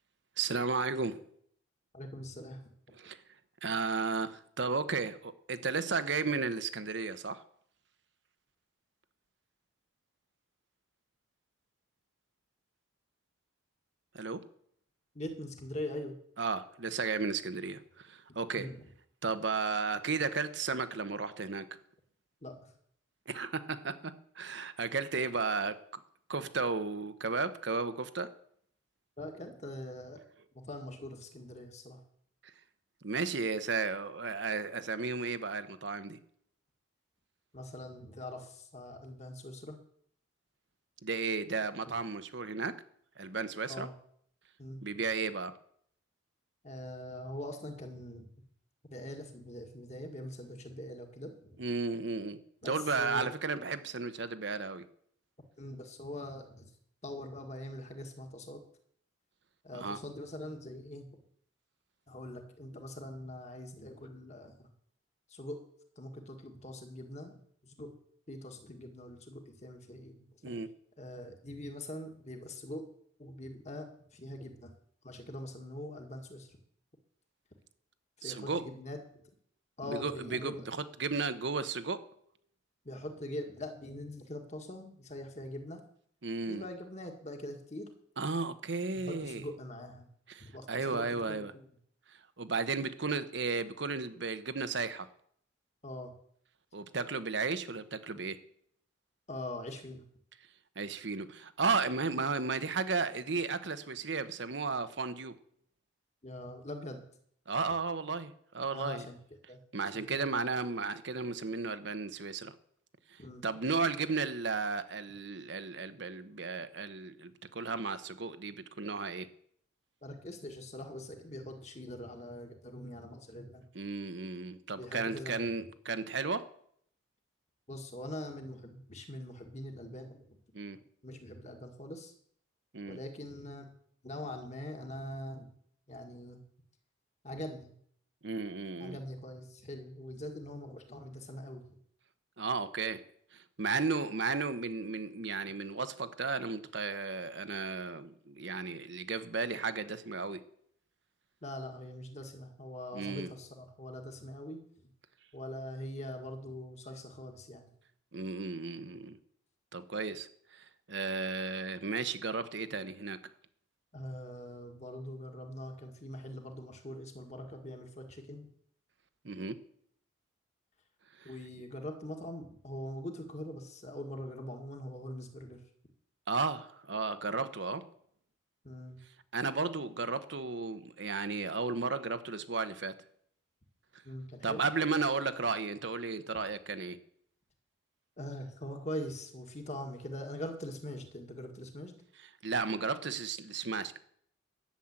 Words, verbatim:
السلام عليكم. عليكم السلام. آه طب اوكي، انت لسه جاي من الاسكندرية صح؟ الو. جيت من اسكندرية، أيوة. اه لسه جاي من اسكندرية. اوكي. مم. طب آه اكيد اكلت سمك لما روحت هناك. لا. اكلت ايه بقى؟ ك- كفتة وكباب، كباب وكفتة. لا، كانت آه، مطاعم مشهورة في اسكندرية الصراحة. ماشي، سا- اساميهم ايه بقى المطاعم دي؟ مثلا تعرف آه، ألبان سويسرا. ده ايه ده مطعم مشهور هناك؟ البان سويسرا. اه. مم. بيبيع ايه بقى؟ آه، هو أصلا كان بقالة في البداية في البداية بيعمل سندوتشات بقالة وكده. امم تقول بس بقى على فكرة انا آه، بحب سندوتشات البقالة قوي. مم، بس هو اتطور بقى بقى يعمل حاجة اسمها تصاد. آه، تصاد دي اه. مثلا زي إيه؟ هقول لك أنت مثلا عايز تاكل سجق، انت ممكن تطلب طاسة جبنة وسجق. في طاسة الجبنة والسجق تعمل فيها ايه؟ امم آه دي بي مثلا بيبقى السجق وبيبقى فيها جبنة، عشان كده مثلا سموه ألبان سويسرا. فيحط سجق. جبنات. اه بيجو بي- يعني بيجو بيبقى بتحط جبنه جوه السجق؟ بيحط جب... لا، بينزل كده بطاسة يسيح فيها جبنة. في بقى امم جبنات بقى كده كتير. اه يحط اوكي. سجق معاها، تبقى ايوه السجق ايوه ايوه. كله. وبعدين بتكون إيه، بيكون الب- الجبنه سايحه. اه. وبتاكله بالعيش ولا بتاكله بايه؟ اه، عيش فيه. عيش فينو. اه، ما ما ما دي حاجه، دي اكله سويسريه بيسموها فونديو. يا لا بجد. اه اه اه والله، اه اه، والله. عشان كده ما عشان عشان كده كده معناها، ما عشان كده مسمينه البان سويسرا. طب مم. نوع الجبنه ال ال ال ال- ال- اللي بتاكلها مع السجق دي بتكون نوعها ايه؟ ما ركزتش الصراحة، بس أكيد بيحط شيدر على جبنة رومي على موتزاريلا. امم طب بيحط كانت كذا كان حاجة. كانت حلوة. بص، هو أنا من محب مش من محبين الألبان. امم مش بحب الألبان خالص. امم ولكن نوعا ما أنا يعني عجبني. امم عجبني كويس حلو، وبالذات إن هو مبقاش طعم دسمة أوي. اه اوكي. مع انه مع انه من من يعني من وصفك ده انا متق... انا يعني اللي جه في بالي حاجة دسمة قوي. لا لا، هي مش دسمة، هو ظابطها امم الصراحة، ولا دسمة أوي ولا هي برضو صيصة خالص يعني. امم طب كويس. آه ماشي، جربت ايه تاني هناك؟ آه برضو جربنا، كان في محل برضو مشهور اسمه البركة بيعمل فرايد تشيكن. امم وجربت مطعم هو موجود في القاهرة بس أول مرة أجربه عموما، هو هولمز برجر. اه اه جربته اه. مم. انا برضو جربته، يعني اول مرة جربته الاسبوع اللي فات. مم. كان طب حلو. قبل ما انا اقول لك رايي، انت قول لي انت رايك كان ايه؟ آه هو كويس وفي طعم كده. أنا جربت السماشت، أنت جربت السماشت؟ لا ما جربتش الس- السماش.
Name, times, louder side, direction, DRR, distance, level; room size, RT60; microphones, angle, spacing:
voice 1, 0.4-1.2 2.9-3.2 3.6-7.4 14.1-14.4 16.4-18.7 19.2-21.7 23.3-26.0 26.3-28.3 33.0-36.2 41.0-42.8 43.2-43.9 44.8-45.5 51.6-54.8 59.7-60.0 70.4-70.7 78.2-78.6 79.9-82.0 86.2-86.6 88.2-89.4 90.3-91.5 92.4-95.1 96.7-98.4 100.8-105.4 107.5-109.0 109.7-112.5 113.1-119.3 123.7-126.5 130.5-130.8 132.7-133.0 138.2-139.0 142.4-143.0 143.3-150.4 152.9-153.3 158.1-159.2 159.7-163.2 169.2-169.6 171.2-171.3 176.3-177.8 179.3-182.9 184.4-187.0 192.4-194.0, right 4 dB, 65° right, 12 dB, 0.9 m, -34 dB
voice 2, 1.9-2.6 15.1-16.2 18.6-18.9 22.4-22.7 29.2-30.2 30.7-32.0 37.5-39.8 41.9-42.0 43.7-43.9 44.6-45.0 46.6-48.3 48.9-51.6 52.6-53.4 55.6-56.7 57.0-58.6 59.6-61.2 62.1-64.6 65.3-65.6 66.0-67.9 68.3-70.6 71.0-72.8 73.2-73.9 74.1-74.7 75.0-76.6 78.2-79.0 79.8-80.6 82.8-85.8 86.5-87.9 88.9-90.1 90.4-91.7 95.8-96.1 99.3-100.1 106.2-107.0 108.7-109.2 109.5-109.6 109.9-110.3 113.2-113.5 120.0-123.7 124.8-125.5 127.7-130.3 131.0-132.1 132.9-133.7 134.0-135.5 135.9-136.4 137.2-137.7 138.8-141.7 151.4-154.9 155.3-157.7 163.9-168.5 171.2-175.6 178.6-179.0 184.0-184.7 188.2-192.0, left 1 dB, 35° left, 5 dB, 1.8 m, -43 dB
11.5 x 7.5 x 8.8 m, 0.65 s
head